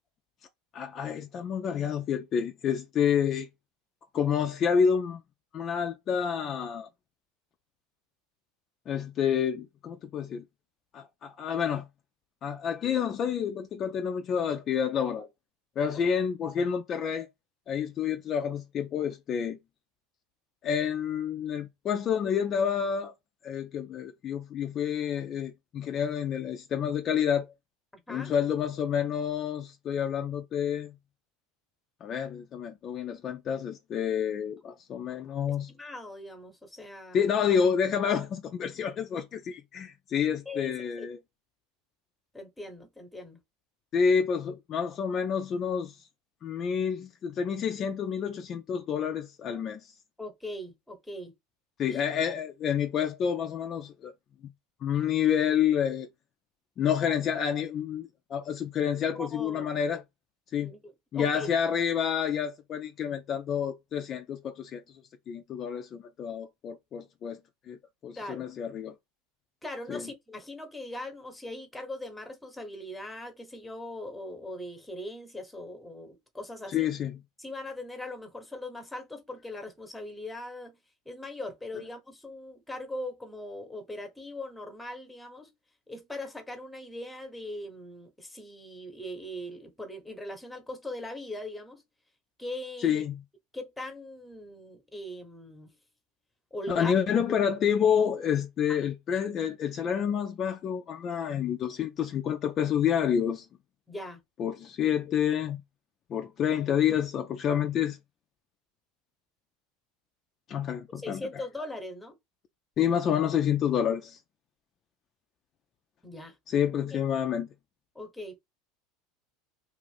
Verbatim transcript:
Ah ah, está muy variado, fíjate, este, como sí ha habido un una alta este, ¿cómo te puedo decir? Ah ah ah, bueno, a aquí donde estoy prácticamente no hay mucha actividad laboral, pero sí en por sí en Monterrey, ahí estuve yo trabajando hace tiempo, este, en el puesto donde yo andaba, eh, que me yo fui yo fui, eh, ingeniero en el sistemas de calidad, un Ajá. sueldo más o menos, estoy hablándote, a ver, déjame, hago bien las cuentas, este, más o menos Estimado, digamos, o sí, sea no, digo, déjame hago las conversiones porque sí sí, Sí, sí, sí. este Te entiendo, te entiendo. sí, pues, más o menos unos mil, entre mil seiscientos, mil ochocientos dólares al mes. Okey, okey. Sí, eh eh, en mi puesto más o menos, eh, un nivel, eh, no gerencial, a ni mm, ah, subgerencial, por decirlo de una Oh. manera, sí. Ya Okey. hacia arriba, ya se puede ir incrementando trescientos, cuatrocientos, hasta quinientos dólares en un momento dado por por supuesto, eh, Claro. posiciones hacia arriba. Claro, no, Sí. sí, imagino que, digamos, si hay cargos de más responsabilidad, qué sé yo, o o de gerencias o o cosas Sí, así, sí. sí van a tener a lo mejor sueldos más altos porque la responsabilidad es mayor, pero digamos un cargo como operativo, normal, digamos, es para sacar una idea de, mm, si, eh, el por en en relación al costo de la vida, digamos, qué Sí. qué tan, em, A holgado nivel operativo, este, Ah. el pre el el salario más bajo anda en doscientos cincuenta pesos diarios, Ya. por siete, por treinta días, aproximadamente es Ah, caray, espérame, seiscientos espérame. dólares, ¿no? Sí, más o menos seiscientos dólares. Ya. Sí, Okey. aproximadamente. Okey.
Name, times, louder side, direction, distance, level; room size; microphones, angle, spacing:
voice 1, 0.7-3.5 4.1-5.2 5.5-6.9 8.9-10.4 10.9-11.9 12.4-15.3 15.8-17.3 17.7-19.6 20.6-23.1 23.4-27.5 28.1-30.9 32.0-35.7 37.1-41.2 43.9-46.0 46.4-49.9 51.8-54.1 54.8-56.1 56.8-60.0 60.5-60.7 61.1-64.8 65.3-67.4 67.7-67.8 68.0-68.9 69.9-70.0 76.7-77.2 92.8-93.2 96.7-103.4 104.4-105.6 106.1-108.0 110.5-111.2 112.8-114.2 116.5-117.5, left 8 dB, 40° left, 0.4 m, -28 dB
voice 2, 27.9-28.3 35.5-37.2 40.5-41.1 42.3-43.4 50.2-51.3 51.9-52.0 59.1-59.7 60.6-61.5 68.2-68.5 69.6-76.9 77.4-80.8 81.1-85.5 85.9-91.8 92.4-93.1 93.5-95.7 96.5-96.9 98.7-98.8 103.9-104.2 110.9-112.2 116.0-116.4 117.9-118.4, left 1 dB, 5° left, 0.9 m, -40 dB
2.5 x 2.5 x 3.2 m
hypercardioid pair, 100°, 0 cm